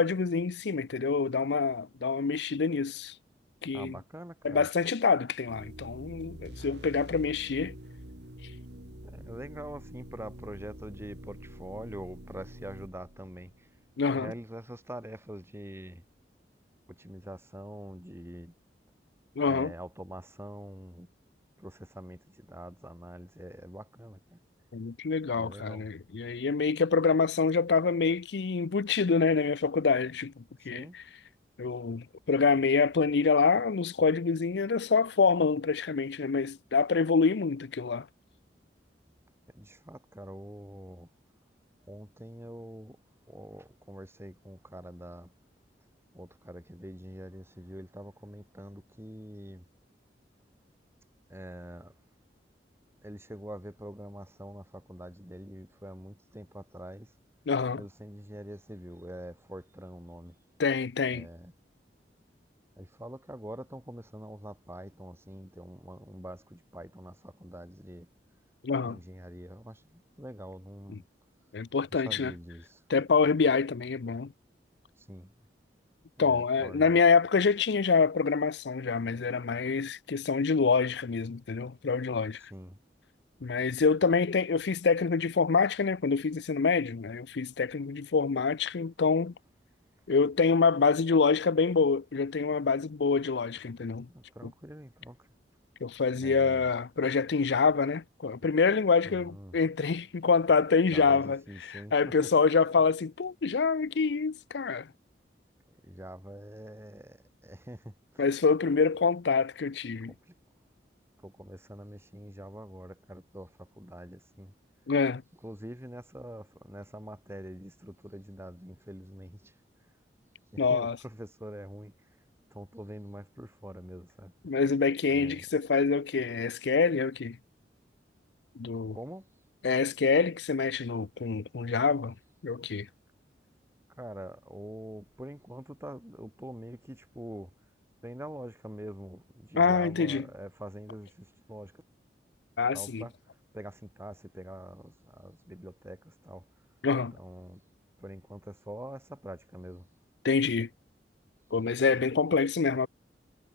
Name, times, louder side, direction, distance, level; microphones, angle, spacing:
voice 1, 0.0-3.1 3.6-3.9 4.4-7.7 14.0-14.3 19.4-19.7 24.7-30.3 30.7-30.8 31.6-38.1 57.5-57.8 60.6-61.3 68.6-69.0 71.5-72.3 72.9-74.3 76.2-82.4 83.4-89.3 90.1-94.1 95.8-104.9 108.2-110.1 114.9-115.2 120.6-121.0 124.4-127.4 128.6-129.0 129.6-132.1 132.4-132.9 139.5-140.2 142.6-143.0 146.8-147.1 150.2-150.7 151.5-152.9, left 5 dB, 75° left, 0.5 m, -26 dB
voice 2, 3.7-4.7 9.0-13.7 14.1-16.0 16.9-18.5 19.4-21.1 21.6-24.4 25.4-25.9 30.6-31.0 39.5-41.1 41.8-43.0 43.3-45.3 46.1-49.6 51.3-51.9 53.0-57.1 57.8-60.4 61.0-61.5 62.8-68.1 68.8-71.0 71.9-72.8 75.0-75.3 76.2-76.9 82.5-82.8 94.1-95.3 96.2-96.7 99.0-99.6 100.9-102.3 105.7-108.2 110.0-110.4 111.2-114.5 115.4-119.5 120.5-122.2 122.5-124.3 125.1-125.5 128.9-129.3 134.0-137.5 138.0-141.8 142.7-143.1 143.5-146.5 147.2-147.6 148.0-149.9, equal, 15° right, 4.4 m, -45 dB
sound 1, 5.5-14.1, equal, 75° right, 5.1 m, -47 dB
head